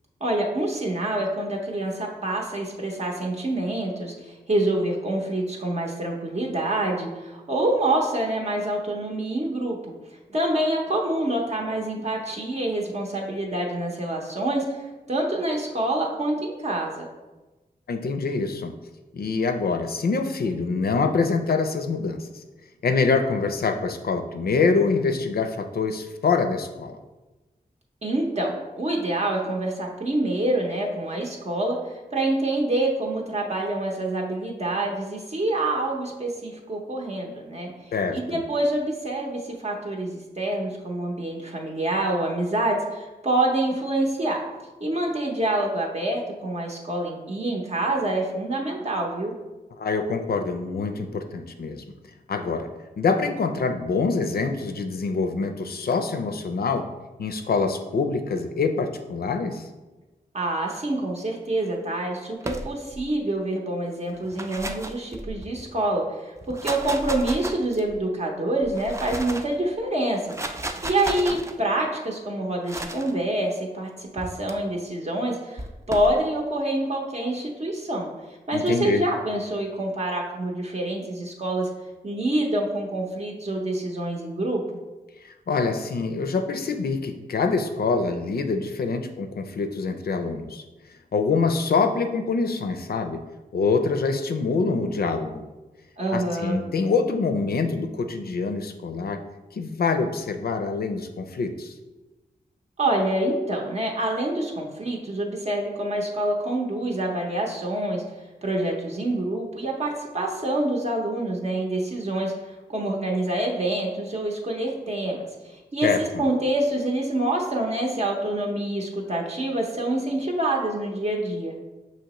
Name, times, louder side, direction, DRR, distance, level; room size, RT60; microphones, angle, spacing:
voice 1, 0.2-9.8 10.3-14.8 15.1-17.0 28.0-31.8 32.1-37.7 38.1-44.4 44.8-49.3 60.3-78.1 78.5-81.7 82.0-84.6 96.0-96.6 102.8-108.0 108.4-115.9 116.2-121.5, right 1 dB, 40° right, -1 dB, 0.7 m, -26 dB
voice 2, 17.9-18.7 19.1-22.4 22.8-27.0 37.9-38.4 49.8-51.8 52.3-52.7 53.0-56.8 57.2-59.7 78.5-79.0 85.2-90.6 91.1-93.2 93.5-95.4 96.1-99.2 99.5-101.7 115.8-116.2, left 4 dB, 70° left, 7 dB, 0.5 m, -25 dB
sound 1, 62.4-63.1 64.1-65.6 66.4-68.0 68.6-69.6 70.1-71.5 72.7-73.1 74.2-74.5 75.6-76.2, right 1 dB, 15° right, 0.4 m, -34 dB
5.7 x 2.9 x 3.0 m, 1.1 s
wide cardioid pair, 75°, 17 cm